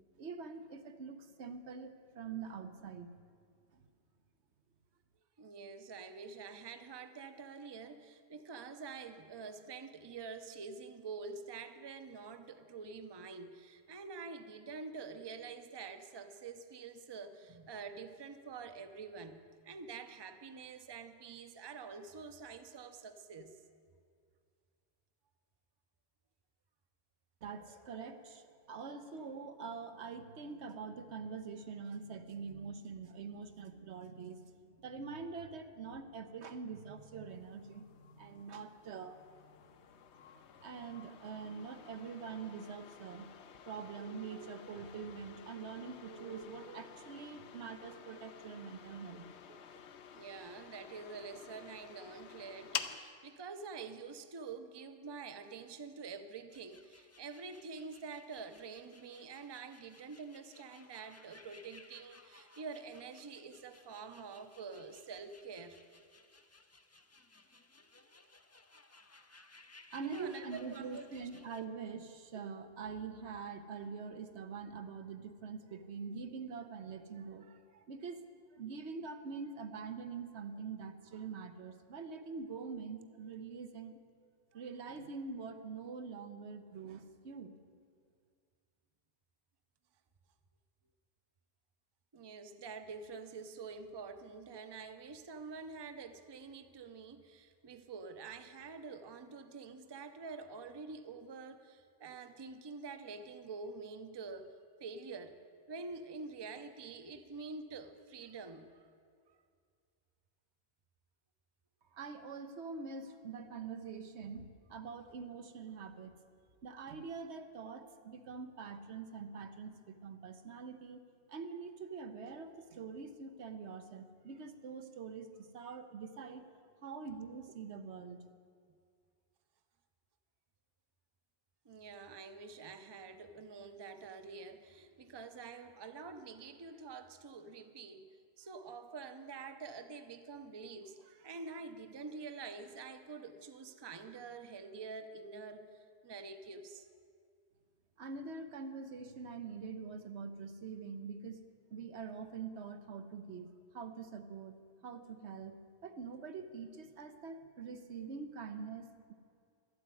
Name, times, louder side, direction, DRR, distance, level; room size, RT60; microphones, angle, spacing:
voice 1, 0.2-3.1 3.7-3.8 27.4-39.2 40.6-43.3 43.7-49.8 69.9-78.2 78.5-84.0 84.5-87.6 111.9-116.2 116.6-121.0 121.3-126.5 126.8-128.2 148.0-155.6 155.8-159.1, right 5 dB, 85° right, 8 dB, 1.1 m, -45 dB
voice 2, 5.4-23.6 50.1-65.8 70.0-71.1 71.3-71.5 92.1-104.5 104.8-105.4 105.7-108.8 131.6-146.9, right 4 dB, 30° right, 9 dB, 0.5 m, -47 dB
sound 1, 37.3-53.0, left 8 dB, 80° left, 0.9 m, -50 dB
sound 2, 56.5-71.7, left 2 dB, 25° left, 0.4 m, -61 dB
12.5 x 7.9 x 9.6 m, 2.2 s
omnidirectional pair, 1.1 m